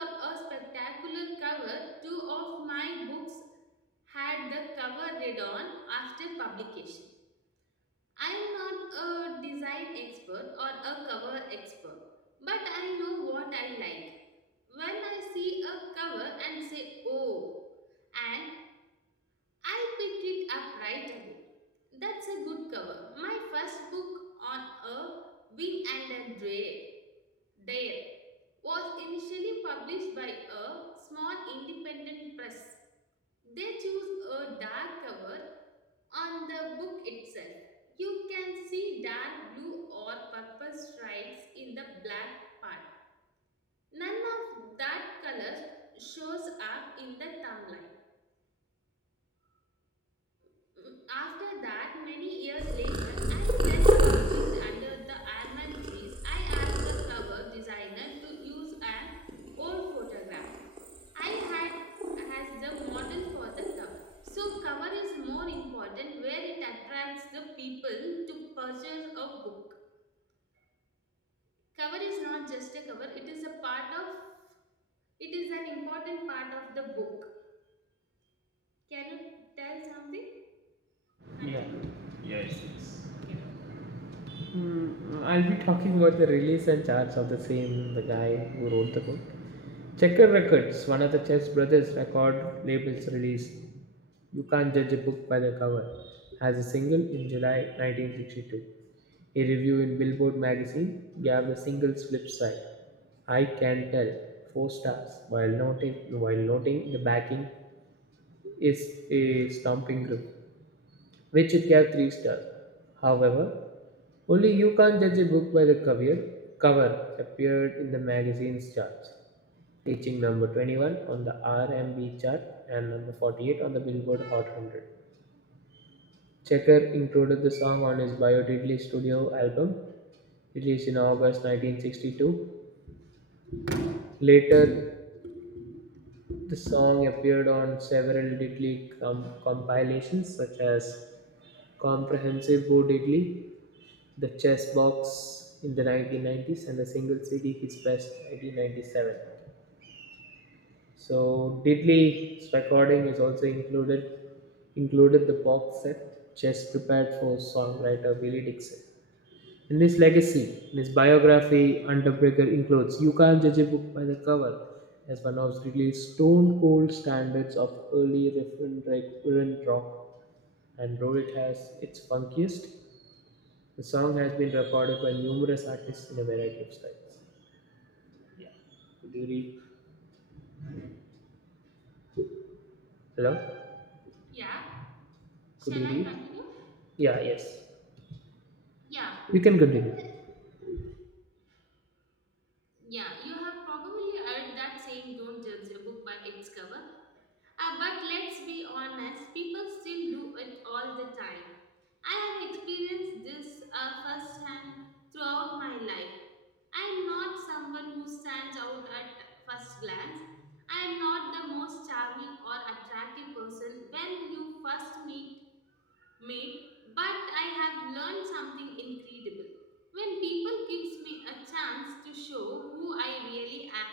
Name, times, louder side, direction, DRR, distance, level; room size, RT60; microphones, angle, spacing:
voice 1, 0.0-3.3 4.1-7.0 8.2-12.0 12.4-14.0 14.7-17.5 18.1-18.5 19.6-21.4 21.9-24.1 24.4-25.1 25.5-26.8 27.6-28.0 28.6-30.8 31.1-32.6 33.4-35.5 36.1-37.5 38.0-42.3 42.6-42.8 43.9-45.6 45.9-47.9 50.8-59.1 59.6-60.5 61.1-61.8 62.2-64.0 64.3-69.5 71.8-74.2 75.2-77.1 78.9-79.2 79.6-80.2 81.4-81.8 83.3-83.4 109.3-109.4 133.5-134.1 134.5-134.8 135.1-135.8 136.1-136.8 139.2-139.4 177.7-177.8 178.1-178.5 179.6-180.0 184.3-184.6 185.6-186.7 188.8-189.2 189.7-190.0 192.8-196.8 197.6-201.5 202.0-204.8 205.1-206.1 206.7-210.4 210.7-215.3 216.2-216.5 216.8-219.5 219.9-223.8, right 2 dB, 85° right, 5 dB, 5.8 m, -37 dB
Purr, 52.6-57.4 58.0-58.5 58.7-59.9 60.3-62.4 62.7-64.0 64.3-64.6 65.2-65.6, equal, 30° right, 4.6 m, -29 dB
voice 2, 81.3-93.7 94.3-98.6 99.3-102.6 103.3-104.2 104.5-107.5 108.4-110.2 111.3-112.4 113.0-113.5 114.3-116.3 116.6-118.9 119.9-122.4 122.7-124.8 126.4-129.7 130.5-132.4 134.2-134.7 136.5-141.0 141.4-143.3 144.2-149.2 149.8-150.3 151.0-154.0 154.8-156.0 156.4-158.7 159.4-164.5 165.1-169.8 170.8-172.6 173.8-176.9 178.4-178.5 179.0-179.4 180.6-180.9 182.2-182.3 183.2-183.8 185.7-186.1 187.0-187.6 189.3-189.9 190.6-190.8, right 2 dB, 60° right, 6 dB, 1.2 m, -25 dB
21.5 x 20.0 x 9.4 m, 1.1 s
head